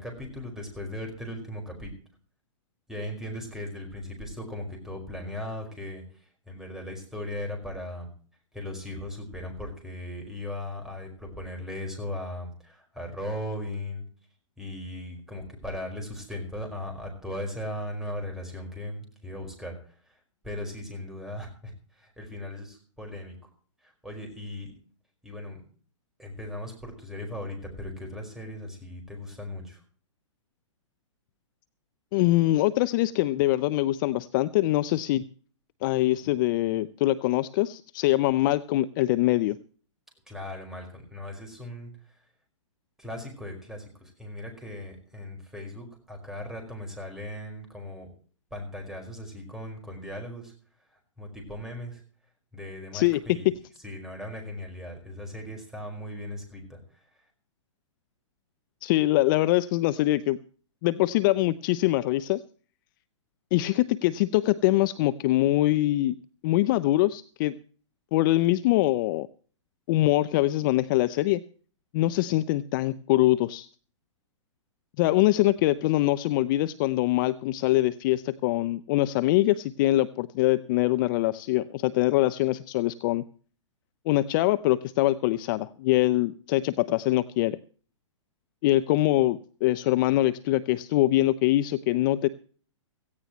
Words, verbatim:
capítulos después de verte el último capítulo. Y ahí entiendes que desde el principio estuvo como que todo planeado, que en verdad la historia era para que los hijos supieran porque iba a proponerle eso a, a Robin, y como que para darle sustento a, a toda esa nueva relación que, que iba a buscar. Pero sí, sin duda, el final es polémico. Oye, y, y bueno, empezamos por tu serie favorita, pero ¿qué otras series así te gustan mucho? Mm, otras series que de verdad me gustan bastante, no sé si hay este de, tú la conozcas, se llama Malcolm el de en medio. Claro, Malcolm. No, ese es un clásico de clásicos. Y mira que en Facebook a cada rato me salen como pantallazos así con, con diálogos, como tipo memes de, de Malcolm. Y Sí, sí, no, era una genialidad. Esa serie estaba muy bien escrita. sí, la, la verdad es que es una serie que de por sí da muchísima risa. Y fíjate que sí toca temas como que muy, muy maduros, que por el mismo humor que a veces maneja la serie, no se sienten tan crudos. O sea, una escena que de plano no se me olvida es cuando Malcolm sale de fiesta con unas amigas y tiene la oportunidad de tener una relación, o sea, tener relaciones sexuales con una chava, pero que estaba alcoholizada. Y él se echa para atrás, él no quiere. Y él como eh, su hermano le explica que estuvo bien lo que hizo, que no te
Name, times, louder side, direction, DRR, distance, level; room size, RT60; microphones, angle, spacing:
voice 1, 0.0-1.9 2.9-6.0 6.5-8.1 8.5-14.0 14.6-19.7 20.4-21.7 22.0-23.5 24.0-24.7 25.2-25.6 26.2-29.8 40.3-41.9 43.0-48.1 48.5-50.5 51.2-52.0 52.5-53.5 53.8-56.8, left 1 dB, ahead, 1 dB, 5.0 m, -38 dB
voice 2, 32.1-35.2 35.8-39.6 52.9-53.5 58.8-60.4 60.8-62.4 63.5-66.1 66.4-67.6 68.1-69.3 69.9-71.4 71.9-73.7 75.0-83.2 84.1-87.6 88.6-92.3, left 16 dB, 40° left, 16 dB, 0.6 m, -23 dB
17.0 x 15.5 x 3.1 m, 0.43 s
hypercardioid pair, 130°, 16 cm